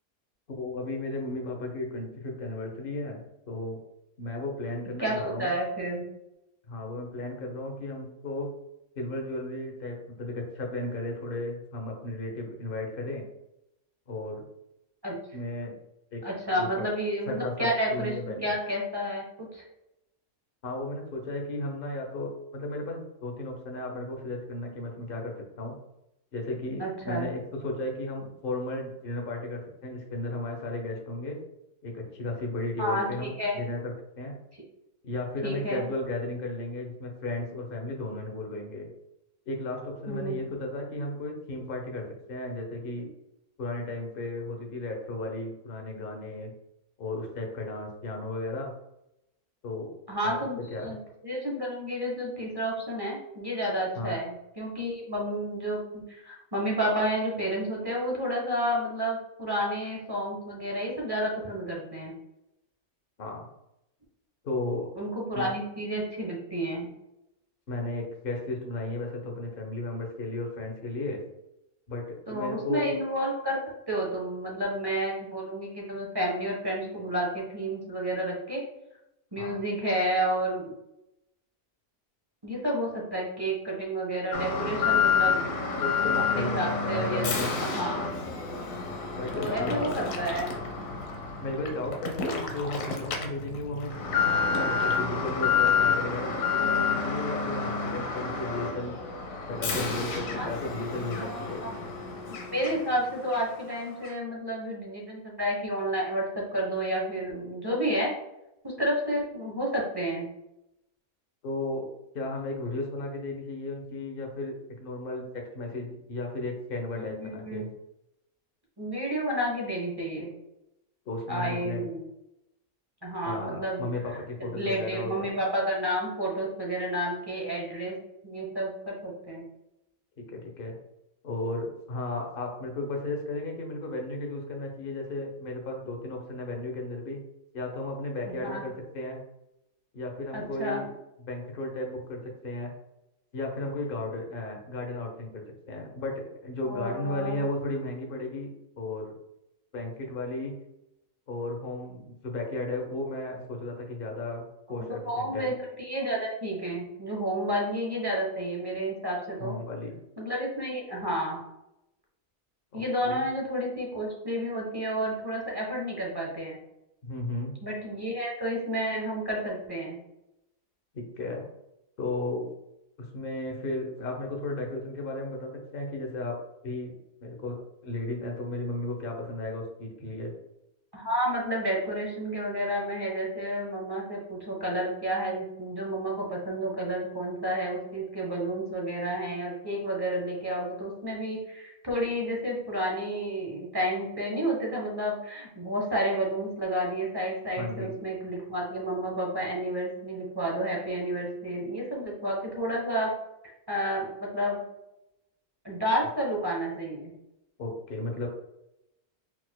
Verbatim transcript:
तो अभी मेरे मम्मी पापा की ट्वेंटी फिफ्थ एनिवर्सरी है, तो मैं वो प्लान करना क्या चाह रहा सोचा हूँ। है फिर? हाँ, वो मैं प्लान कर रहा हूँ कि हम उसको सिल्वर ज्वेलरी टाइप, मतलब एक अच्छा प्लान करें, थोड़े हम अपने रिलेटिव इनवाइट करें, और अच्छा। उसमें एक अच्छा, एक मतलब ये अच्छा मतलब खासा क्या प्रीमियम डेकोरेशन, क्या वेन्यू। कैसा है कुछ? हाँ, वो मैंने सोचा है कि हम ना, या तो मतलब मेरे पास दो तीन ऑप्शन है, आप मेरे को सजेस्ट करना कि मैं उसमें क्या कर सकता हूँ। जैसे कि अच्छा। मैंने एक तो सोचा है कि हम फॉर्मल डिनर पार्टी कर सकते हैं, जिसके अंदर हमारे सारे गेस्ट होंगे, एक अच्छी खासी बड़ी टेबल हाँ पे हम ठीक है। डिनर कर सकते हैं। ठी- या फिर हम एक ठीक है। कैजुअल गैदरिंग कर लेंगे जिसमें फ्रेंड्स और फैमिली दोनों इन्वॉल्व रहेंगे। एक लास्ट ऑप्शन मैंने ये हम्म। सोचा था कि हम कोई थीम पार्टी कर सकते हैं, जैसे कि पुराने टाइम पे होती थी रेट्रो वाली, पुराने गाने और उस टाइप का डांस, पियानो वगैरह। तो हाँ आप तो इस पे क्या? सजेशन करूंगी, जो जो तीसरा ऑप्शन है ये ज्यादा अच्छा हाँ, है, क्योंकि मम जो मम्मी पापा हैं, जो पेरेंट्स होते हैं, वो थोड़ा सा मतलब पुराने सॉन्ग्स वगैरह ये सब ज्यादा पसंद करते हैं। हाँ। तो उनको मैं पुरानी चीजें अच्छी लगती हैं। मैंने एक गेस्ट लिस्ट बनाई है वैसे तो, अपने फैमिली मेम्बर्स के लिए और फ्रेंड्स के लिए, बट तो मेरे को। उसमें इन्वॉल्व कर सकते हो तुम, मतलब मैं बोलूंगी कि तुम फैमिली और फ्रेंड्स को बुला के थीम्स वगैरह रख के, हाँ, म्यूजिक है और ये सब हो सकता है, केक कटिंग वगैरह, डेकोरेशन मतलब एक तो मैं अपने हिसाब से, और जैसे हाँ, वैसे तो ऐसे हो मैं सकता है। मेरे को एक डाउट था कि जो हम इनविटेशन भेजेंगे वो हम कैसे फिजिकली होता है, कार्ड वगैरह बना के भेजना चाहिए, या फिर हम कैसे उनको डिजिटल जगह पे इनरोल कर हाँ सकते हैं, तो डिजिटल भेजना चाहिए? मेरे हिसाब से तो आज के टाइम से मतलब जो डिजिटल चल रहा है कि ऑनलाइन व्हाट्सएप कर दो या फिर जो भी है, उस तरफ से हो सकते हैं। तो क्या हमें एक वीडियोस बना के देनी चाहिए उनकी, या फिर एक नॉर्मल टेक्स्ट मैसेज, या फिर एक कैनवा टाइप बना के? वीडियो बना के देनी चाहिए। तो उसमें हम आए, अपने हाँ आ, मतलब मम्मी पापा की फोटोज वगैरह रिलेटिव, और। मम्मी पापा का नाम, फोटोज वगैरह, नाम के एड्रेस, ये सब कर सकते हैं। ठीक है, ठीक है। और हाँ, आप मेरे को एक बार सजेस्ट करेंगे कि मेरे को वेन्यू का चूज़ करना चाहिए? जैसे मेरे पास दो तीन ऑप्शन है वेन्यू के अंदर भी। या तो हम अपने बैकयार्ड में हाँ। कर सकते हैं, या फिर हम अच्छा। कोई बैंकेट हॉल टाइप बुक कर सकते हैं, या फिर हम कोई गार्डन गार्डन आउटलिंग कर सकते हैं। बट जो गार्डन वाली है और वो थोड़ी महंगी पड़ेगी, और बैंकेट वाली और होम जो बैकयार्ड है वो मैं सोच रहा था कि ज़्यादा कॉस्ट जो एफिशिएंट होम है। वेन्यू ये ज्यादा ठीक है, जो होम वाली है ये ज्यादा सही है मेरे हिसाब से तो। होम वाली। मतलब इसमें ये- हाँ, ये ओके। दोनों है जो थोड़ी सी कॉस्टली भी होती है और थोड़ा सा एफर्ट नहीं कर पाते हैं, हम्म, हम्म। बट ये है तो इसमें हम कर सकते हैं। ठीक है। तो उसमें फिर आप मेरे को थोड़ा डेकोरेशन के बारे में बता सकते हैं कि जैसे आप भी, मेरे को लेडीज़ हैं तो मेरी मम्मी को क्या पसंद आएगा उस चीज़ के लिए? हाँ मतलब डेकोरेशन के वगैरह में है, जैसे मम्मा से पूछो कलर क्या है, जिस जो मम्मा को पसंद हो कलर कौन सा है, उस चीज के बलून्स वगैरह हैं, और केक वगैरह लेके आओगे तो उसमें भी थोड़ी, जैसे पुरानी टाइम पे नहीं होते थे, मतलब बहुत सारे बलून्स लगा दिए साइड हाँ साइड से, जी। उसमें लिखवा के मम्मा पापा एनिवर्सरी लिखवा दो, हैप्पी एनिवर्सरी, ये सब लिखवा के थोड़ा सा आ, मतलब डार्क सा लुक आना चाहिए। ओके, मतलब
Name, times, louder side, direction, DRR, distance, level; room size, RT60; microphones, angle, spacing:
voice 1, 0.5-3.8 4.2-5.5 6.7-8.5 9.0-13.2 14.1-14.4 15.3-15.8 16.1-16.2 16.6-16.8 17.3-18.5 20.6-25.7 26.3-31.4 31.8-34.4 35.0-38.9 39.5-43.1 43.6-46.5 47.0-48.7 49.6-49.9 50.2-50.4 50.7-50.9 54.0-54.1 63.2-63.4 64.4-64.9 65.3-65.5 67.7-71.2 71.9-72.9 79.4-79.6 85.8-87.5 89.2-89.9 91.4-93.9 94.6-99.0 99.5-101.6 111.4-111.9 112.1-117.7 121.1-121.9 123.2-125.3 130.2-130.8 131.2-137.2 137.5-139.2 139.9-140.9 141.2-142.7 143.3-148.5 148.8-149.1 149.7-150.5 151.3-155.5 159.4-160.0 162.7-163.2 167.0-167.5 170.9-171.4 172.0-172.5 173.0-176.4 176.6-176.9 177.2-180.3 197.6-197.9 207.6-208.3, left 2 dB, 45° left, 2 dB, 0.8 m, -34 dB
voice 2, 5.0-6.1 15.0-15.2 16.2-19.6 26.8-27.3 32.8-33.6 35.4-35.8 40.1-40.4 50.1-62.1 64.9-66.9 72.3-73.6 73.9-78.6 79.3-80.7 82.4-85.5 86.3-87.3 87.6-88.1 89.3-90.5 100.4-100.5 101.2-101.7 102.3-108.1 108.6-110.3 117.0-117.6 118.8-120.3 121.3-122.0 123.0-123.9 124.4-128.0 128.2-129.4 138.2-138.6 140.3-140.8 146.6-147.4 155.0-159.6 160.2-161.4 162.7-166.6 167.6-170.0 180.9-203.1 203.7-204.6 205.6-207.1, right 1 dB, 20° right, -3 dB, 0.8 m, -30 dB
Alarm, 84.3-103.0 103.3-103.4 104.0-104.1, left 5 dB, 70° left, 1.0 m, -29 dB
4.3 x 4.2 x 2.2 m, 0.87 s
omnidirectional pair, 1.6 m